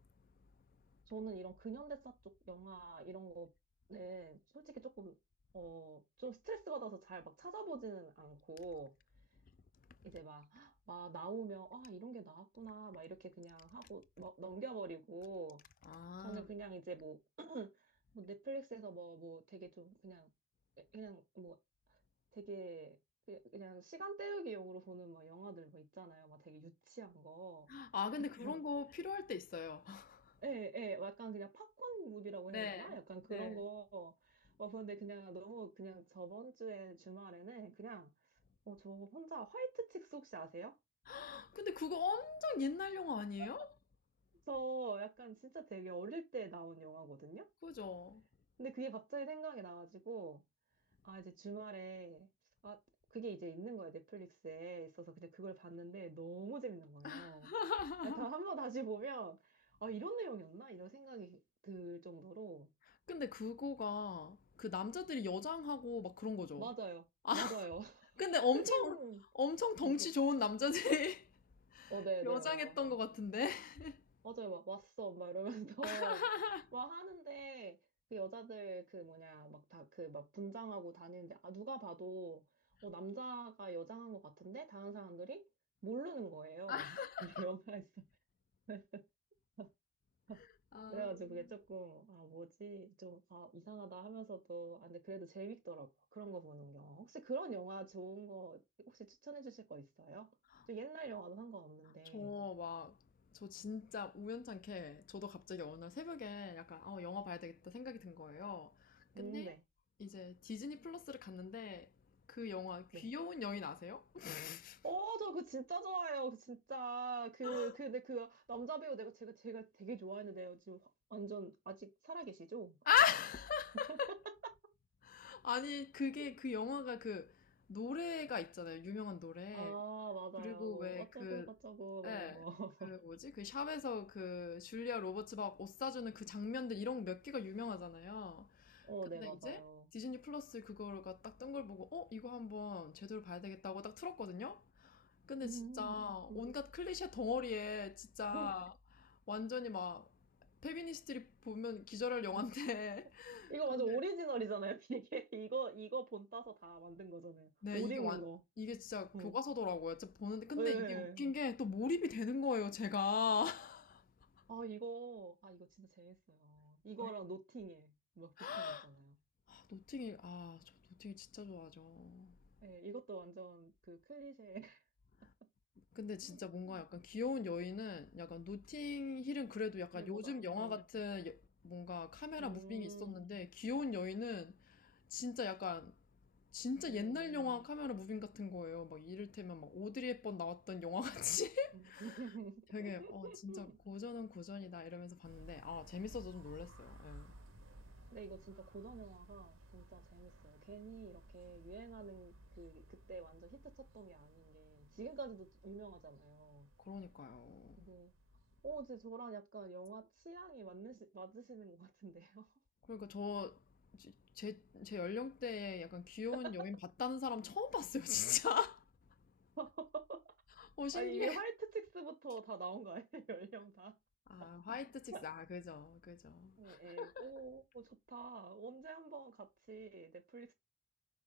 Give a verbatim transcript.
저는 이런 근현대사 쪽 영화 이런 거는 솔직히 조금 어 좀 스트레스 받아서 잘 막 찾아보지는 않고 이제 막, 막 나오면 아 이런 게 나왔구나 막 이렇게 그냥 하고 뭐 넘겨버리고 저는 아, 그냥 이제 뭐, 뭐 넷플릭스에서 뭐 뭐 되게 좀 그냥 그냥 뭐 되게 그- 그냥 시간 때우기용으로 보는 막 영화들 뭐 있잖아요. 막 되게 유치한 거. 아, 근데 그런 거 필요할 때 있어요. 예, 예, 약간 그냥 팝콘 무비라고 해야 되나? 네, 약간 그런 네. 거. 어, 근데 그냥 너무 그냥 저번 주에 주말에는 그냥 어, 저 혼자 화이트 칙스 혹시 아세요? 근데 그거 엄청 옛날 영화 아니에요? 저 약간 진짜 되게 어릴 때 나온 영화거든요? 그죠? 근데 그게 갑자기 생각이 나가지고, 아, 이제 주말에, 아, 그게 이제 있는 거예요. 넷플릭스에 있어서 그냥 그걸 봤는데 너무 재밌는 거예요. 약간 한 번 다시 보면, 아, 이런 내용이었나? 이런 생각이 들 정도로. 근데 그거가 그 남자들이 여장하고 막 그런 거죠. 맞아요. 아, 맞아요. 근데 엄청, 크게 엄청 덩치 좋은 남자들이 어, 네네. 여장했던 것 같은데? 맞아요. 막 왔어. 막 이러면서 막 하는데 그 여자들 그 뭐냐 막 다 그 막 분장하고 다니는데 아 누가 봐도 어 남자가 여장한 것 같은데 다른 사람들이 모르는 거예요. 근데 영화에서 아, 그래가지고 그게 조금 아 뭐지 좀 아 이상하다 하면서도 아 근데 그래도 재밌더라고 그런 거 보는 영화. 혹시 그런 영화 좋은 거 혹시 추천해 주실 거 있어요? 좀 옛날 영화도 저 상관없는데. 막, 저 진짜 우연찮게 저도 갑자기 어느 날 새벽에 약간, 어, 영화 봐야 되겠다 생각이 든 거예요. 음, 근데 네. 이제 디즈니 플러스를 갔는데 그 영화 네. 귀여운 여인 아세요? 어, 저 그거 진짜 좋아해요. 그 진짜 그 그 근데 그 남자 배우 내가 제가 제가 되게 좋아했는데요. 지금 화- 완전 아직 살아 계시죠? 아니, 그게 그 영화가 그 노래가 있잖아요. 유명한 아, 노래. 그리고 맞아요. 왜 어쩌고 그, 예, 그 저쩌고. 뭐지? 그 샵에서 그 줄리아 로버츠 막 옷 사주는 그 장면들 이런 몇 개가 유명하잖아요. 어, 네, 근데 이제 맞아요. 디즈니 플러스 그거가 딱 뜬 걸 보고, 어? 이거 한번 제대로 봐야 되겠다고 딱 틀었거든요? 근데 진짜 음, 온갖 클리셰 덩어리에 진짜 완전히 막 페미니스트들이 보면 기절할 영화인데. 이거 완전 근데 오리지널이잖아요. 이게 이거 이거 본 따서 다 만든 거잖아요. 네, 옷 이게 입는 완, 거. 이게 진짜 어. 교과서더라고요. 진짜 보는데. 근데 이게 네. 웃긴 게 또 몰입이 되는 거예요, 제가. 아, 이거 아 이거 진짜 재밌어요. 이거랑 노팅힐 뭐 비슷한 거 있잖아요. 아, 노팅이, 아, 저 노팅이 진짜 좋아하죠. 네, 이것도 완전 그 클리셰. 근데 진짜 뭔가 약간 귀여운 여인은 약간 노팅힐은 그래도 약간 요즘 힐보다. 영화 네. 같은 여- 뭔가 카메라 무빙이 음, 있었는데 귀여운 여인은 진짜 약간 진짜 옛날 영화 음. 카메라 무빙 같은 거예요. 막 이를테면 막 오드리 헵번 나왔던 영화 같이 되게 어 진짜 고전은 고전이다 이러면서 봤는데 아 재밌어서 좀 놀랐어요. 예. 근데 이거 진짜 고전 영화가 진짜 재밌어요. 괜히 이렇게 유행하는 그 그때 완전 히트 쳤던 게 아닌 게 지금까지도 유명하잖아요. 그러니까요. 근데 어, 이제 저랑 약간 영화 취향이 맞으시, 맞으시는 것 같은데요. 그러니까 저 제, 제 연령대에 약간 귀여운 여인 봤다는 사람 처음 봤어요, 진짜. 어, 아니 이게 신기해. 화이트 칙스부터 다 나온 거 아니에요? 연령 다. 아, 화이트 칙스. 아, 그죠, 그죠. 예, 예. 오, 오, 좋다. 언제 한번 같이 넷플릭스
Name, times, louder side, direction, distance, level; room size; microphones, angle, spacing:
voice 1, 1.1-3.5 3.9-5.2 5.5-8.9 10.0-15.6 16.2-17.7 18.1-20.3 20.8-21.6 22.3-23.0 23.3-27.7 28.4-28.5 30.4-38.1 38.7-40.8 43.4-43.5 44.5-47.5 48.6-50.4 51.0-52.3 52.6-52.8 53.1-57.5 58.0-62.7 66.6-67.1 67.3-68.1 68.5-69.2 69.8-70.0 71.9-72.8 74.2-76.2 76.7-77.8 78.1-82.4 82.8-85.4 85.8-88.1 88.7-89.0 89.6-89.7 90.3-90.4 90.9-100.3 100.7-102.3 109.1-109.6 112.9-113.1 114.8-122.7 123.9-124.5 126.2-126.3 129.5-132.9 138.8-139.9 145.4-146.0 146.3-146.4 148.3-148.5 152.4-152.5 153.5-158.4 159.1-159.4 160.6-161.2 164.5-169.2 172.6-174.8 176.2-176.8 179.9-180.8 182.4-183.2 186.9-187.5 191.7-193.8 198.1-206.7 207.8-208.1 208.6-212.5 216.4-216.7 219.6-220.2 220.9-224.0 224.4-224.8 225.1-225.3 226.6-230.5, right 4 dB, 45° right, 0.6 m, -45 dB
voice 2, 15.8-16.5 27.7-30.2 32.5-33.0 33.3-33.6 41.1-43.7 47.6-48.2 57.0-58.3 63.1-66.7 67.2-67.6 68.2-69.0 69.3-71.3 71.7-71.9 72.2-74.0 75.8-76.6 86.7-87.5 90.7-91.1 100.5-100.6 102.1-103.0 103.4-109.5 110.0-111.9 112.3-114.8 117.4-117.7 122.9-124.1 125.0-127.3 127.7-129.8 130.4-131.5 132.0-132.4 132.8-138.8 139.2-139.6 139.9-145.0 145.3-150.1 150.6-153.8 157.6-158.2 158.6-164.0 167.0-167.1 168.4-168.9 169.5-170.7 171.0-172.3 175.9-184.6 185.1-185.9 186.5-192.2 192.7-197.4 206.9-207.9 212.9-213.6 214.0-218.8 220.6-221.4 224.3-227.3, left 6 dB, 45° left, 0.3 m, -40 dB
sound 1, 195.2-209.1, right 1 dB, 85° right, 0.8 m, -59 dB
5.7 x 4.4 x 3.8 m
head